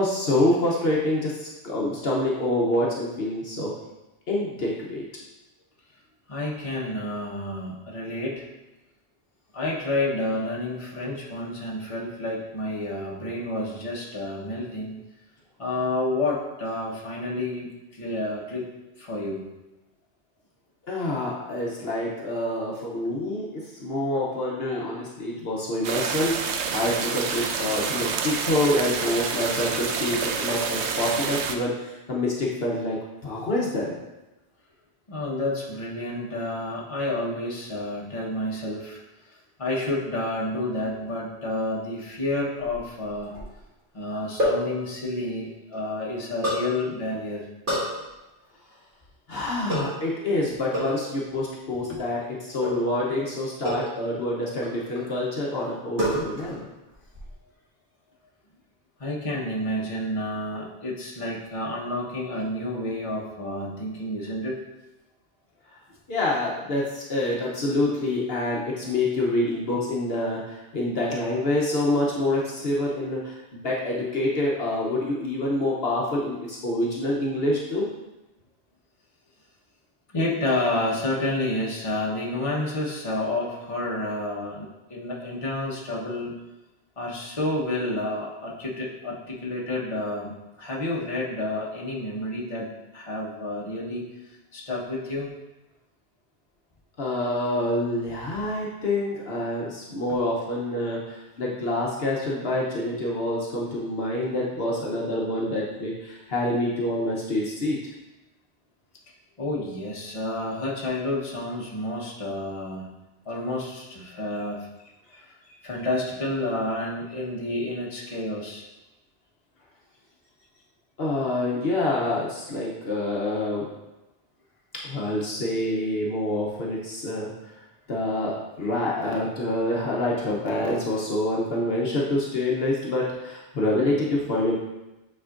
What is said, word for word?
was so frustrating just um, stumbling over words and feeling so inadequate. I can uh, relate. I tried uh, learning French once and felt like my uh, brain was just uh, melting. Uh, what uh, finally clear, clicked for you? Ah, it's like uh, for me, it's more of an uh, honestly, it was so immersive. I focused with uh, you know, people and forced myself to speak as much as possible. Even a mistake felt like progress then. Oh, that's brilliant. Uh, I always uh, tell myself I should uh, do that, but uh, the fear of uh, uh, sounding silly uh, is a real barrier. It is, but once you post post back, it's so rewarding. So start uh, to understand different culture on a whole new level. I can imagine uh, it's like uh, unlocking a new way of uh, thinking, isn't it? Yeah, that's it, absolutely, and it's make you reading books in the in that language so much more accessible and better educated. Uh, would you even more powerful in its original English too? It uh, certainly is. Uh, the nuances uh, of her uh, in- internal struggle are so well uh, articulated. articulated. Uh, have you read uh, any memory that have uh, really stuck with you? Uh, yeah, I think uh, it's more often uh, like Glass Castle by Genitive Walls come to mind. That was another one that we had me to on my stage seat. Oh yes, uh, her childhood sounds most uh, almost uh, fantastical uh, and in the in its chaos. Uh, yeah, it's like uh, I'll say more often it's uh, the right, uh, the right her parents was so unconventional to stay but ability to find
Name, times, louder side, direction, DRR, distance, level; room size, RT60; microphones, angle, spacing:
voice 1, 0.0-3.7 4.3-5.0 20.9-34.0 49.3-56.7 66.1-77.9 97.0-107.8 121.0-123.7 124.8-127.3 127.9-134.5, left 1 dB, 60° left, -4 dB, 1.0 m, -26 dB
voice 2, 6.3-8.4 9.5-15.0 15.6-18.7 19.0-19.5 35.1-39.0 39.3-43.3 43.9-47.5 51.9-52.0 59.0-64.6 80.1-86.4 87.0-95.3 109.4-112.9 113.2-118.6, left 1 dB, 30° left, -4 dB, 1.1 m, -30 dB
sound 1, 25.8-31.6, right 6 dB, 85° right, 0.9 m, -28 dB
sound 2, 42.6-43.6 44.4-44.7 46.4-46.7 47.7-48.0 49.7-50.1 50.7-51.0 52.6-52.9 53.6-54.0 54.6-55.1 56.0-56.6 56.9-57.3, equal, 50° right, 2.1 m, -28 dB
8.6 x 4.3 x 2.5 m, 1.0 s
omnidirectional pair, 1.1 m